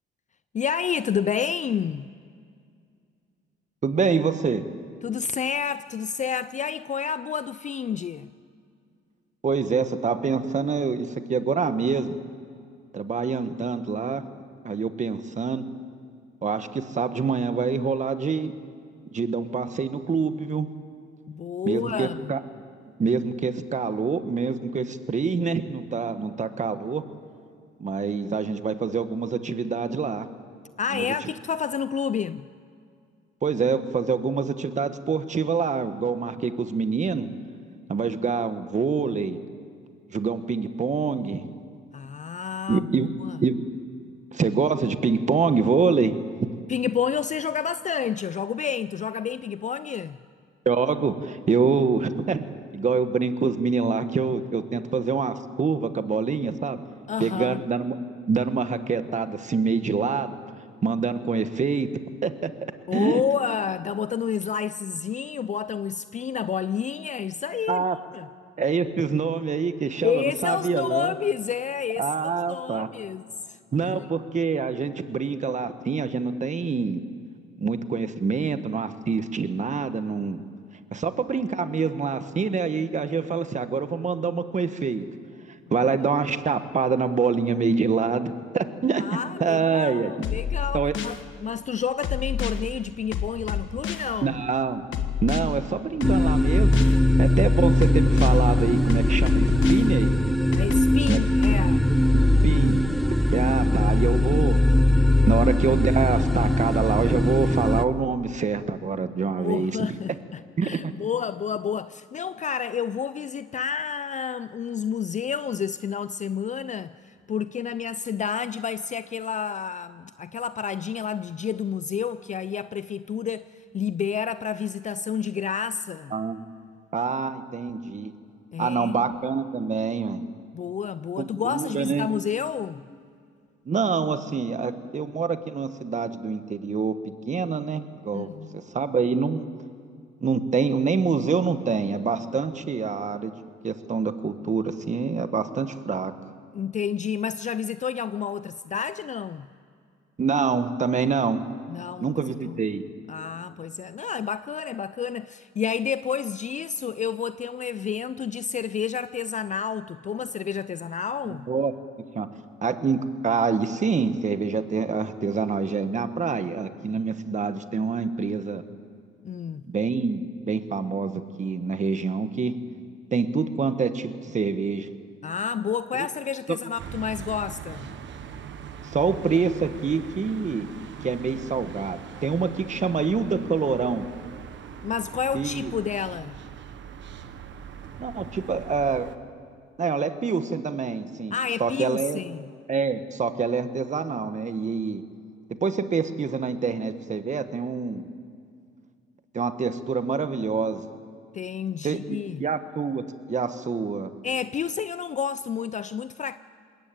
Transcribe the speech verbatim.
E aí, tudo bem? Tudo bem, e você? Tudo certo, tudo certo. E aí, qual é a boa do finde? Pois é, você estava pensando isso aqui agora mesmo, trabalhando tanto lá, aí eu pensando, eu acho que sábado de manhã vai rolar de, de dar um passeio no clube, viu? Mesmo que esse, Boa. ca- mesmo que esse calor, mesmo que esse frio, né? Não tá, não tá calor, mas a gente vai fazer algumas atividades lá. Ah, Umas é? O que ati- que tu vai fazer no clube? Pois é, eu vou fazer algumas atividades esportivas lá, igual eu marquei com os meninos, nós vai jogar um vôlei, jogar um ping-pong. E, Ah, e- boa. e você gosta de ping-pong, vôlei? Ping-pong eu sei jogar bastante. Eu jogo bem. Tu joga bem ping-pong? Jogo. Eu, igual eu brinco com os meninos lá, que eu, eu tento fazer umas curvas com a bolinha, sabe? Pegando, Aham. dando, uma- dando uma raquetada assim meio de lado, mandando com efeito. Boa. Dá botando um slicezinho, bota um spin na bolinha. É isso aí, boa. É esses nomes aí que chama, eu não Esses são os sabia não. nomes, é, esses são os Ah, tá. nomes. Não, porque a gente brinca lá assim, a gente não tem muito conhecimento, não assiste nada, não. É só para brincar mesmo lá assim, né? Aí a gente fala assim, agora eu vou mandar uma com efeito. Vai lá e dá uma chapada na bolinha meio de lado. Ah, Ai, ai. legal, legal. Então, é- Mas, mas tu joga também torneio de ping-pong lá no clube, não? não, não, é só brincando lá mesmo. É até bom você ter me falado aí como é que chama spinner aí. É spin, é. Spin. Ah, tá. Aí eu vou. Na hora que eu der as tacadas lá, eu já vou falar o nome certo agora de uma Boa, vez, né? boa, boa, boa. Não, cara, eu vou visitar uns museus esse final de semana, porque na minha cidade vai ser aquela aquela paradinha lá de dia do museu, que aí a prefeitura libera para visitação de graça. Ah, ah, entendi. Ah, não, bacana também, velho. Boa, boa. Tu gosta de Cultura, visitar né? museu? Não, assim, a- eu moro aqui numa cidade do interior pequena, né? Igual você sabe, aí não, não tem, nem museu não tem. É bastante a área de questão da cultura, assim, é bastante fraca. Entendi. Mas tu já visitou em alguma outra cidade, não? Não, também não. Não, não Nunca visitou. visitei. Ah, pois é. Não, é bacana, é bacana. E aí depois disso eu vou ter um evento de cerveja artesanal. Tu toma cerveja artesanal? Nossa Senhora. Aqui, aí sim, cerveja arte- artesanal já é minha praia. Aqui na minha cidade tem uma empresa Hum. bem, bem famosa aqui na região que tem tudo quanto é tipo de cerveja. Ah, boa. Qual é a cerveja Só, artesanal que tu mais gosta? só o preço aqui que, que é meio salgado. Tem uma aqui que chama Ilda Colorão. Mas qual é o tipo E, dela? não, tipo, ah, não, ela é Pilsen também, sim. Ah, é Só que ela é, Pilsen. é, só que ela é artesanal, né? E depois você pesquisa na internet pra você ver, tem um, tem uma textura maravilhosa. Você- e Entendi. a sua, e a sua? É, Pilsen eu não gosto muito, acho muito fraco.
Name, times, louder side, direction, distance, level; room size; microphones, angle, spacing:
voice 1, 0.5-2.1 5.0-8.3 21.3-22.3 30.8-32.5 41.9-43.4 46.7-50.2 57.1-57.6 62.9-67.8 68.1-68.3 70.0-73.2 73.5-74.1 85.8-85.9 89.0-94.4 100.6-101.9 109.3-116.9 117.3-123.5 123.7-126.1 128.5-129.1 130.5-132.8 138.1-138.6 146.5-149.5 151.7-152.6 153.1-161.5 169.2-169.6 175.2-177.9 184.8-186.4 191.3-192.5 201.3-202.4 204.2-206.4, left 7 dB, 40° left, 0.5 m, -30 dB
voice 2, 3.8-4.6 9.4-12.1 12.9-14.2 14.6-15.6 16.4-18.5 19.1-20.7 21.6-22.4 23.0-27.0 27.8-30.3 30.9-31.1 33.4-37.3 37.9-39.4 40.1-41.5 42.7-43.1 43.4-43.5 44.3-46.1 50.6-52.4 52.7-56.8 57.2-57.9 58.3-60.3 60.8-61.9 62.2-62.5 62.9-63.2 67.7-68.0 68.6-71.1 72.0-72.9 73.7-77.0 77.6-80.4 80.9-85.0 85.7-89.0 89.4-90.1 90.7-90.9 94.2-94.8 95.2-100.1 101.1-101.2 102.4-102.8 103.3-104.6 104.9-109.9 110.6-110.9 126.1-126.4 126.9-128.1 128.6-130.2 131.2-132.1 133.7-137.0 137.3-138.3 138.7-139.4 140.2-143.3 143.6-146.1 150.2-151.4 152.0-152.8 161.2-161.7 162.1-162.3 162.6-168.6 169.7-172.6 173.1-174.9 175.9-176.1 176.5-176.6 178.8-180.7 181.0-184.1 185.3-185.7 188.0-189.1 189.8-191.3 191.6-192.2 192.7-195.0 195.6-198.1 199.3-200.8 201.8-202.0 202.4-203.0 203.3-204.1, right 5 dB, 35° right, 1.3 m, -26 dB
sound 1, 90.2-91.2 92.0-92.6 93.1-94.1 94.9-95.4 96.0-97.0 97.8-98.4 98.9-99.9 100.5-101.6, left 8 dB, 70° left, 1.5 m, -28 dB
sound 2, 96.0-107.9, left 1 dB, ahead, 0.8 m, -20 dB
sound 3, 176.8-189.2, right 8 dB, 65° right, 1.2 m, -41 dB
21.0 x 16.0 x 9.0 m
cardioid pair, 90°, 20 cm